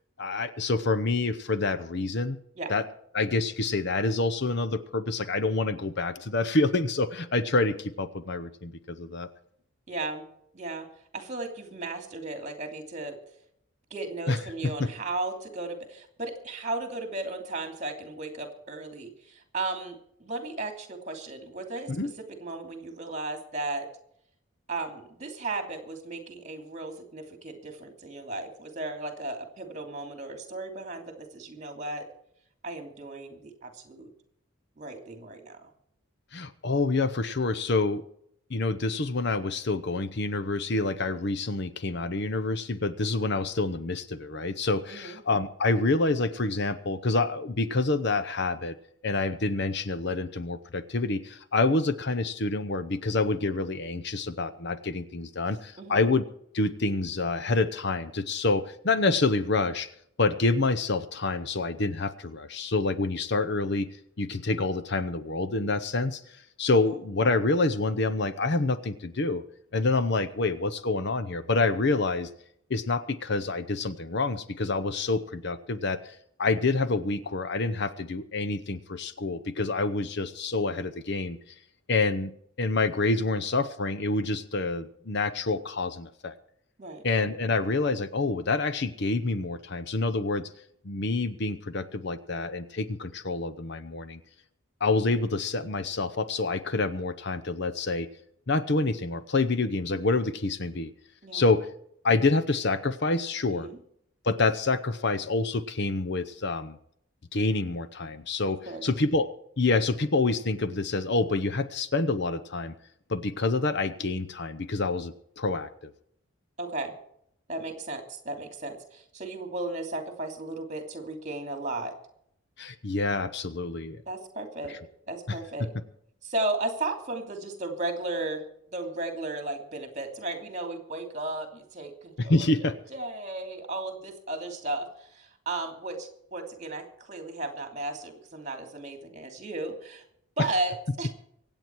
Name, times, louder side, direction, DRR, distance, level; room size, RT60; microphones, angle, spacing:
voice 1, 0.2-2.4 2.7-2.8 3.1-9.3 14.3-14.4 21.9-22.1 36.3-38.0 38.5-48.7 49.0-56.2 56.5-59.9 60.2-63.9 64.2-66.2 66.6-69.4 69.7-72.3 72.7-81.4 81.9-82.3 82.6-86.3 87.0-90.5 90.8-94.2 94.8-98.1 98.5-100.9 101.3-101.7 102.0-103.7 104.2-106.8 107.3-109.3 109.6-112.7 113.1-115.9 122.6-124.0 124.7-124.8 125.3-125.4 132.2-132.7 140.4-140.5, left 3 dB, 50° left, 13 dB, 0.8 m, -27 dB
voice 2, 9.9-10.3 10.5-10.8 11.1-13.2 13.9-21.9 22.2-23.9 24.7-32.1 32.6-34.1 34.8-35.7 44.9-45.2 55.8-56.1 66.8-67.0 86.8-87.0 101.2-101.4 103.5-103.8 108.7-108.8 116.6-116.9 117.5-121.9 124.1-124.8 125.1-125.7 126.2-128.4 128.7-140.0 140.4-141.1, right 2 dB, 35° right, 5 dB, 2.9 m, -35 dB
24.5 x 9.0 x 4.6 m, 0.70 s
head